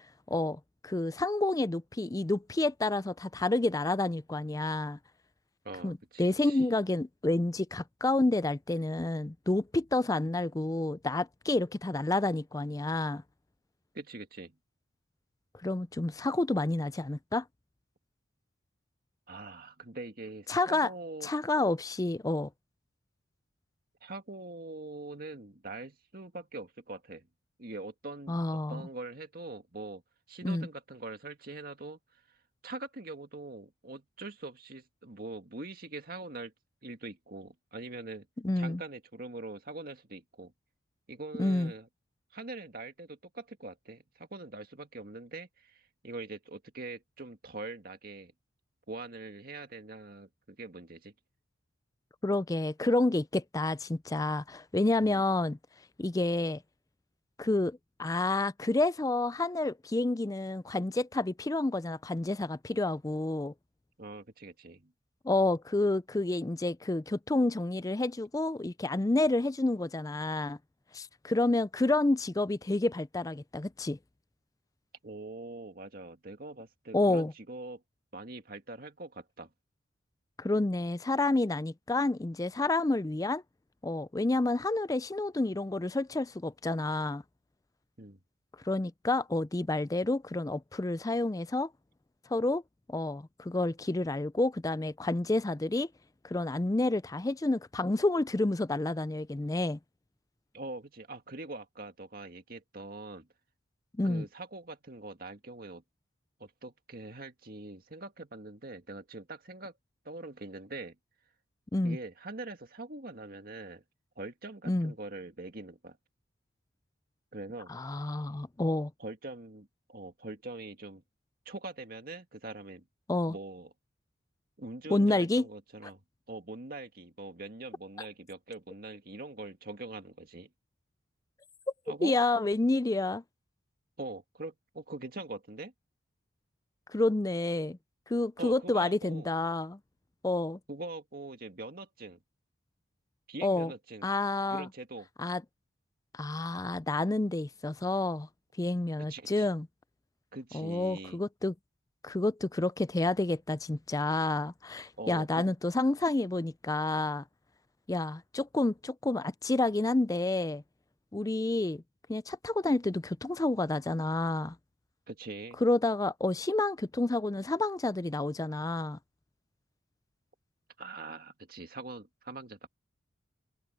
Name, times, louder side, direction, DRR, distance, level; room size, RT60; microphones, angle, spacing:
voice 1, 0.3-5.0 5.8-13.2 15.6-17.4 20.5-20.9 21.2-22.5 28.3-28.8 30.4-30.7 38.4-38.8 41.4-41.7 52.2-55.6 56.0-56.6 57.4-63.5 65.2-70.6 70.9-74.0 76.9-77.3 80.4-83.4 83.8-87.2 88.6-91.7 92.3-92.6 92.9-95.9 96.2-99.8 104.0-104.2 111.7-112.0 114.6-114.9 117.7-118.9 123.1-123.3 124.9-125.5 132.0-133.2 136.9-137.8 138.1-139.8 140.2-140.6 143.4-143.7 144.0-144.7 145.2-145.4 146.1-148.3 148.6-149.7 150.5-151.5 152.0-157.2 157.9-160.6 161.1-161.8 162.1-164.5 165.6-169.0, left 2 dB, 15° left, 0.4 m, -29 dB
voice 2, 5.6-6.7 13.9-14.6 19.3-21.3 24.0-27.3 27.6-30.0 30.3-32.0 32.6-36.5 36.8-38.3 38.6-40.5 41.1-41.9 42.3-48.3 48.9-51.1 55.0-55.2 64.0-64.9 75.0-77.8 78.1-79.5 88.0-88.2 100.5-103.3 104.0-105.8 106.4-109.7 110.1-111.0 111.8-113.8 114.2-116.0 117.3-117.7 119.0-121.0 121.5-122.8 123.3-123.7 124.6-126.0 126.3-130.5 131.9-132.2 134.0-135.7 138.4-139.3 140.7-142.2 143.3-144.1 144.5-145.1 149.1-149.5 150.3-151.2 155.0-155.5 165.1-165.6 170.8-172.7, right 2 dB, 45° right, 2.0 m, -43 dB
open air
head